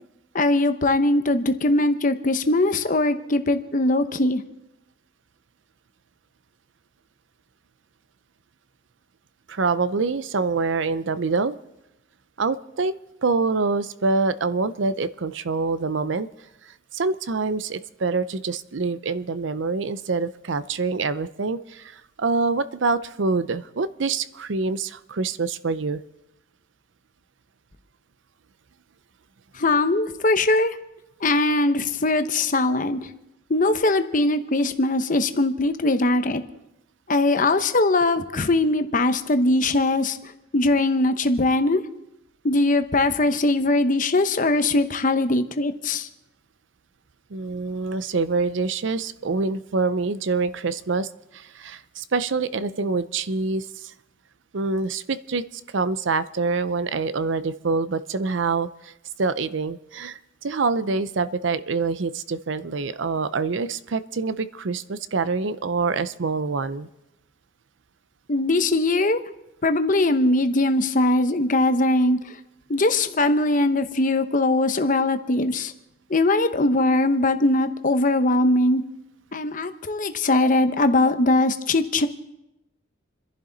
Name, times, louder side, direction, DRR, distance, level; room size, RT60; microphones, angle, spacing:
voice 1, 0.3-4.4 29.6-30.7 31.2-33.1 33.5-36.4 37.1-40.2 40.5-41.8 42.4-46.1 68.3-69.2 69.6-72.2 72.7-75.7 76.1-78.8 79.3-82.1, left 2 dB, 40° left, 9 dB, 0.9 m, -21 dB
voice 2, 9.5-11.6 12.4-12.9 13.2-16.3 16.9-26.0 47.3-53.7 54.5-58.9 59.2-66.9, right 4 dB, 70° right, 14 dB, 0.6 m, -25 dB
28.5 x 11.0 x 4.0 m, 0.92 s
head